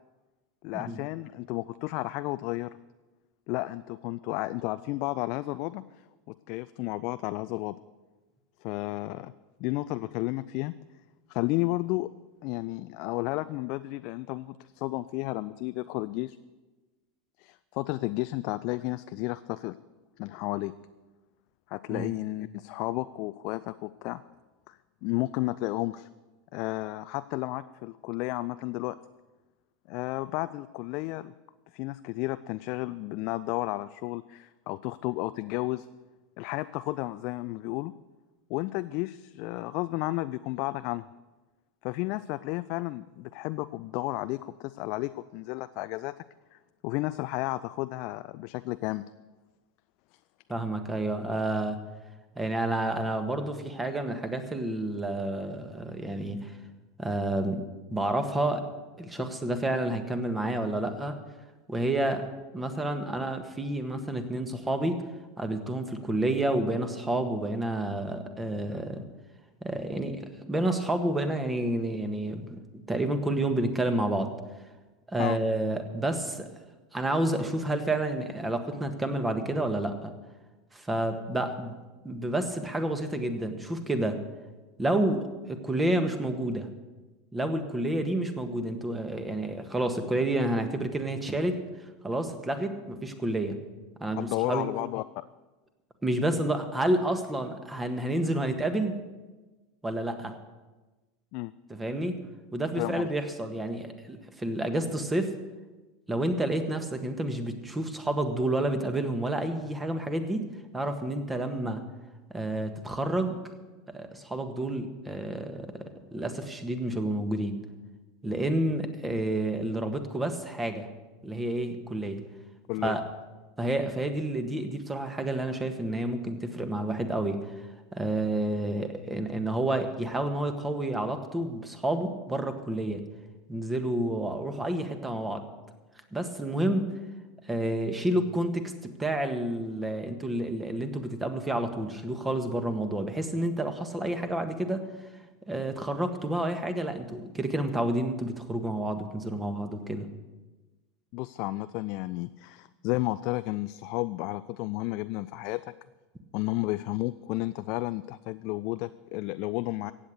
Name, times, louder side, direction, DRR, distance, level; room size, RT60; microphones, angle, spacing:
voice 1, 0.6-2.7 3.5-5.8 6.3-7.8 8.6-9.3 9.6-10.7 11.3-12.1 12.4-16.4 17.4-19.8 20.2-20.7 21.7-24.2 24.7-26.1 26.5-29.0 29.9-31.3 31.7-35.9 36.4-37.9 38.5-41.0 41.8-46.1 46.5-49.0 75.2-75.4 94.2-95.2 101.3-101.5 102.8-103.0 122.7-123.0 151.1-155.7 156.3-159.9, left 19 dB, 50° left, 13 dB, 0.3 m, -32 dB
voice 2, 50.5-51.8 52.3-56.6 57.0-57.6 57.9-58.6 59.0-61.2 61.7-62.3 62.5-65.0 65.4-69.0 69.6-74.3 75.1-76.5 76.9-80.1 80.7-81.8 82.0-84.2 84.8-86.7 87.3-91.6 92.0-93.6 94.0-94.7 96.0-99.0 99.8-100.3 101.7-102.2 102.5-105.3 106.1-110.4 110.7-111.8 112.3-113.4 113.9-115.7 116.1-117.6 118.2-120.9 121.2-122.2 122.8-123.0 123.6-127.5 127.9-133.0 133.5-135.4 136.1-136.9 137.4-138.7 139.0-144.8 145.5-150.1, right 1 dB, 10° right, 8 dB, 1.5 m, -29 dB
15.5 x 8.7 x 6.5 m, 1.2 s
figure-of-eight pair, 80°, 0 cm